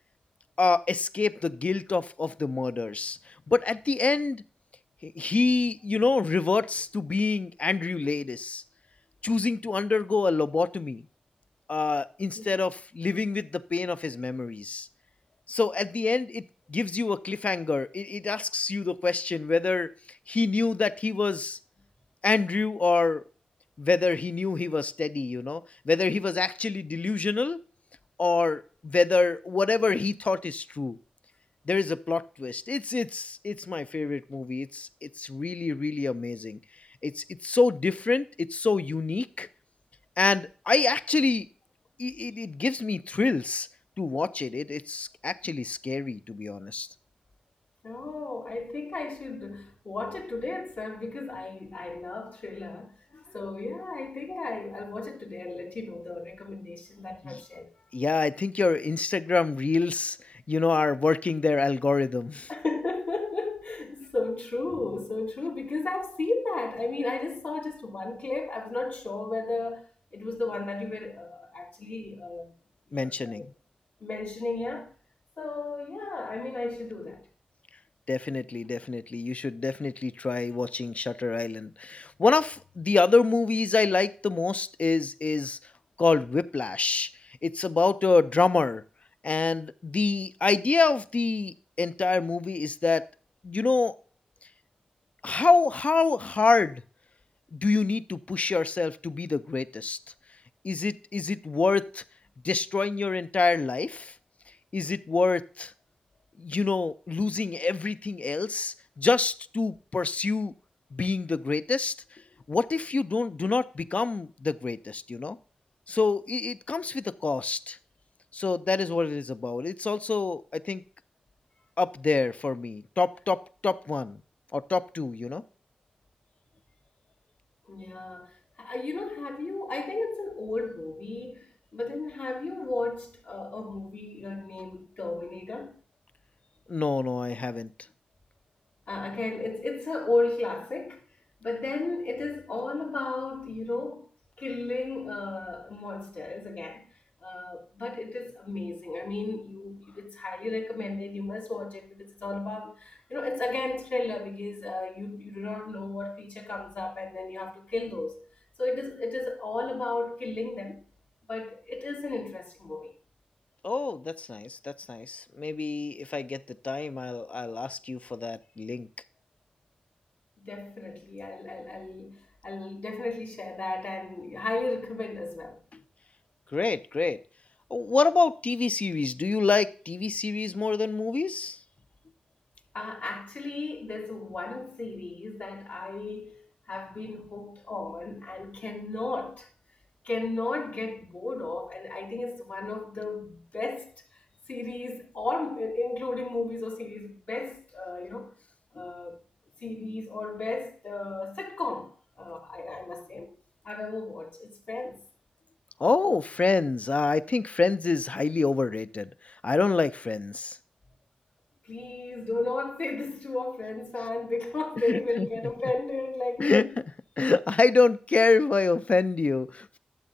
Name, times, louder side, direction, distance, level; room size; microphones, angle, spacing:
voice 1, 0.6-4.4 5.0-8.6 9.2-11.0 11.7-14.9 15.5-16.4 16.7-19.9 20.3-21.6 22.2-23.2 23.8-27.6 28.2-31.0 31.7-36.6 37.0-39.5 40.2-41.5 42.0-43.7 44.0-46.9 57.2-57.4 57.9-60.2 60.5-62.5 72.9-73.5 78.1-85.6 86.0-87.1 87.4-88.8 89.2-93.0 93.4-93.9 95.2-96.8 97.5-100.0 100.6-102.0 102.4-104.1 104.7-105.7 106.4-110.5 110.9-111.9 112.5-115.4 115.9-117.8 118.3-120.8 121.8-124.2 124.5-125.4 136.7-137.7 163.6-168.9 175.7-175.8 176.5-177.2 177.7-181.6 198.8-198.9 205.8-210.6 214.9-215.3 216.4-216.6 217.2-219.8, left 4 dB, 50° left, 0.5 m, -26 dB
voice 2, 47.8-57.7 62.5-72.5 72.9-73.5 74.0-74.9 75.4-77.3 127.7-135.7 138.9-141.0 141.4-144.1 144.4-146.9 147.2-158.2 158.6-160.8 161.3-162.9 170.4-172.2 172.4-175.6 182.7-189.5 190.0-194.2 194.5-198.3 198.7-199.2 199.6-203.4 203.6-205.0 211.6-216.7, left 3 dB, 80° left, 2.9 m, -34 dB
12.0 x 7.5 x 2.7 m
cardioid pair, 50°, 3 cm